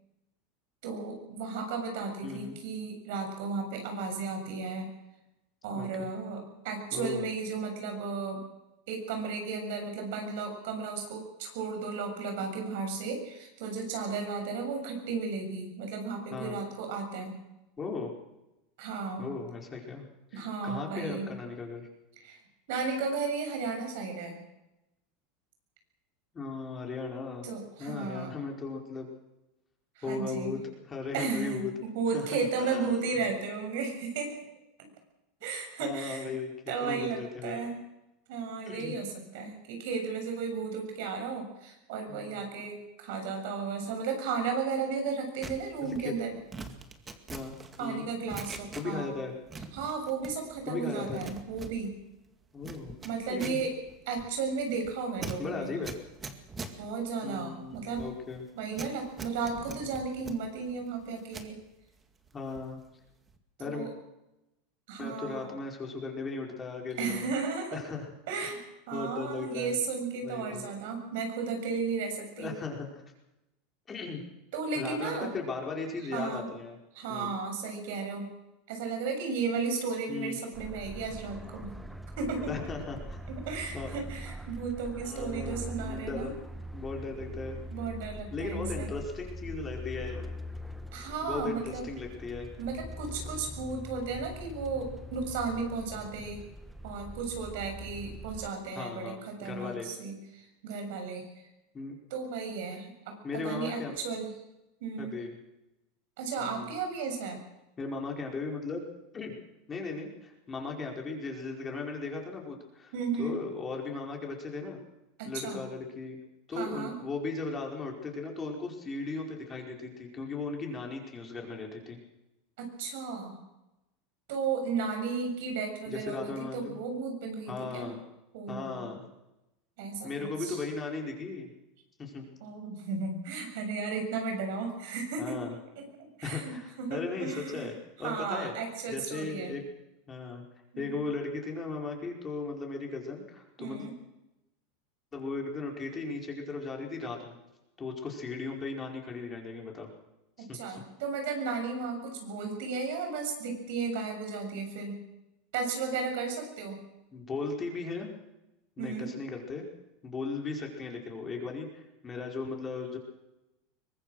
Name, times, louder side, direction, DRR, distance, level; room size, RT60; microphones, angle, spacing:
voice 1, 0.8-4.9 5.6-8.4 8.9-17.4 18.8-19.3 20.3-21.3 22.2-22.4 22.7-24.4 27.4-28.3 30.0-30.6 31.1-34.3 35.4-36.3 36.7-37.8 38.3-46.4 47.8-49.1 49.7-52.0 53.0-53.7 54.1-55.8 56.8-58.1 58.6-61.6 63.6-63.9 64.9-65.5 67.0-67.8 68.3-68.6 68.9-72.5 74.5-75.3 76.1-76.5 76.9-78.3 78.7-81.7 82.2-82.5 83.3-86.4 87.7-88.9 90.9-91.9 92.6-96.4 96.8-101.3 102.1-103.1 103.4-104.3 104.8-105.2 106.2-107.4 112.9-113.4 115.2-115.6 116.5-117.0 122.6-123.4 124.3-127.9 128.3-128.9 129.8-130.6 132.4-135.4 135.8-135.9 136.2-137.7 138.0-139.6 140.7-141.1 143.6-144.0 150.4-155.0 155.5-156.8 158.8-159.1, right 4 dB, 75° right, 4 dB, 7.2 m, -34 dB
voice 2, 2.2-2.5 5.7-6.1 6.9-7.2 16.3-16.6 17.8-18.1 19.2-20.1 20.3-21.9 26.3-27.4 27.8-29.1 30.0-30.6 30.9-31.7 32.1-32.9 35.8-36.5 36.8-37.6 38.6-38.9 42.1-42.4 45.8-46.1 47.3-47.5 47.8-48.1 48.7-49.3 50.7-51.2 52.5-52.9 53.3-53.6 55.4-55.9 57.2-58.4 62.3-62.8 63.6-63.9 65.0-67.3 67.7-68.1 68.9-69.8 70.2-70.6 72.4-73.0 73.9-74.2 74.7-76.8 77.1-77.3 80.1-80.4 82.5-83.2 83.7-83.9 85.0-86.3 86.7-87.6 88.3-90.2 91.2-92.5 98.7-99.9 101.7-102.0 103.2-104.0 105.0-105.3 106.4-106.8 107.8-108.8 109.1-109.3 109.7-112.9 113.2-114.8 115.2-116.2 116.5-122.0 125.8-126.8 127.5-128.0 128.5-129.0 130.0-131.5 132.0-132.2 135.2-135.5 136.2-137.7 138.0-138.5 138.9-139.6 140.1-140.4 140.8-143.9 145.1-147.4 147.8-149.9 150.4-150.8 157.1-158.1 158.8-159.6 160.0-163.0, left 4 dB, 20° left, 1 dB, 4.9 m, -37 dB
sound 1, 45.4-49.2 49.5-50.7 50.9-61.6 62.0-62.8 63.1-63.4, right 3 dB, 20° right, 2.2 m, -44 dB
sound 2, 80.5-98.5, equal, ahead, 1.2 m, -42 dB
23.5 x 19.5 x 6.3 m, 0.93 s
supercardioid pair, 135°, 0 cm